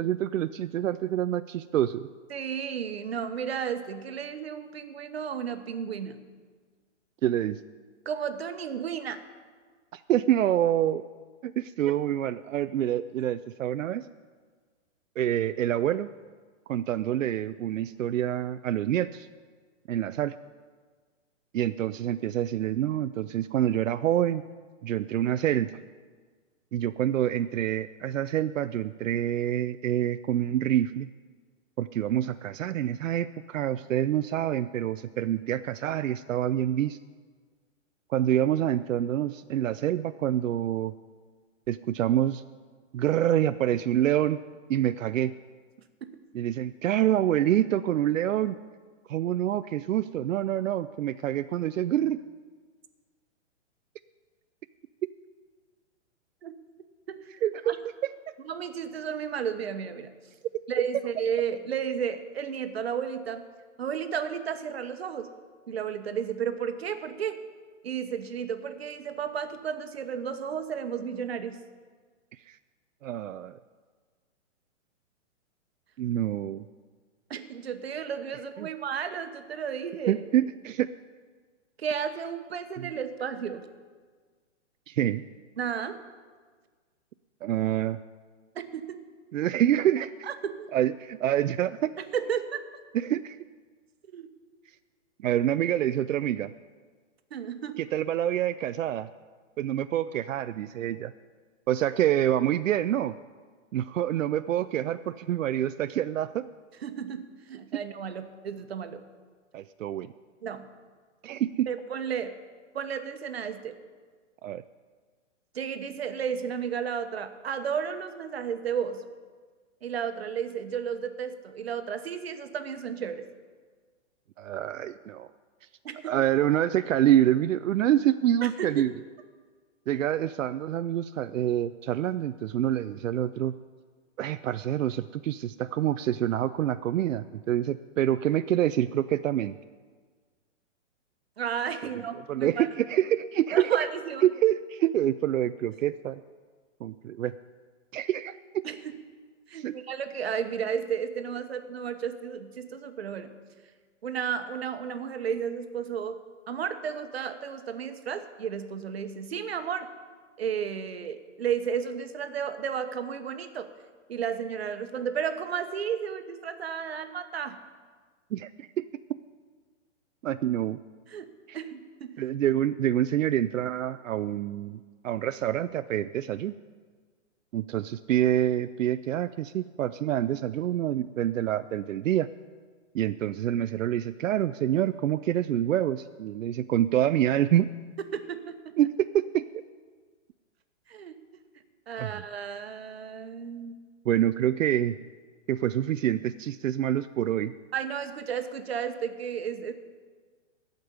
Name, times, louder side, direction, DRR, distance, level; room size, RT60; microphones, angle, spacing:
voice 1, 0.0-2.1 7.2-7.6 9.9-11.0 11.4-14.1 15.2-16.1 16.7-19.3 19.9-20.3 21.5-24.4 24.8-25.7 26.7-31.1 31.8-37.0 38.1-40.9 41.7-42.4 42.9-44.4 44.7-45.3 46.3-48.6 49.1-52.2 57.4-57.7 58.0-58.1 72.5-72.6 73.0-73.6 76.0-76.7 78.6-78.7 80.1-80.9 82.8-82.9 84.9-85.2 87.4-88.0 89.3-90.3 90.7-91.9 92.9-93.4 95.2-96.5 97.8-99.1 99.6-101.1 101.7-103.1 103.7-106.5 107.7-107.8 109.5-110.1 111.2-111.7 114.4-114.6 124.4-125.3 126.0-128.9 129.9-133.5 134.2-139.5 142.3-143.9 144.2-146.2 146.8-147.3 147.9-148.6 149.5-149.8 168.3-168.9 170.2-170.8 171.5-171.6 172.2-174.8 175.0-176.5 177.5-182.3 182.9-187.7 188.8-189.4 192.0-192.2 194.1-195.0 195.5-197.5, right 11 dB, 85° right, 12 dB, 0.5 m, -26 dB
voice 2, 2.3-6.2 8.0-9.2 11.9-12.0 56.4-56.5 57.1-57.8 58.4-60.1 60.7-63.4 63.8-65.3 65.7-67.4 67.8-71.6 77.3-80.2 81.8-83.6 85.6-86.0 88.5-89.0 90.2-90.7 92.1-92.6 94.1-94.3 97.3-97.8 106.8-109.0 110.4-110.7 111.7-112.4 112.7-113.7 115.5-119.0 119.8-123.2 125.8-126.1 128.4-128.8 141.4-142.7 143.5-144.3 148.6-149.0 149.5-153.3 154.0-156.2 156.5-159.9 160.4-163.7 164.1-167.6 171.1-172.1 188.1-188.7 190.9-191.2 191.9-193.7 197.7-199.7, right 7 dB, 55° right, 9 dB, 1.1 m, -33 dB
14.5 x 5.3 x 9.5 m, 1.5 s
hypercardioid pair, 180°, 38 cm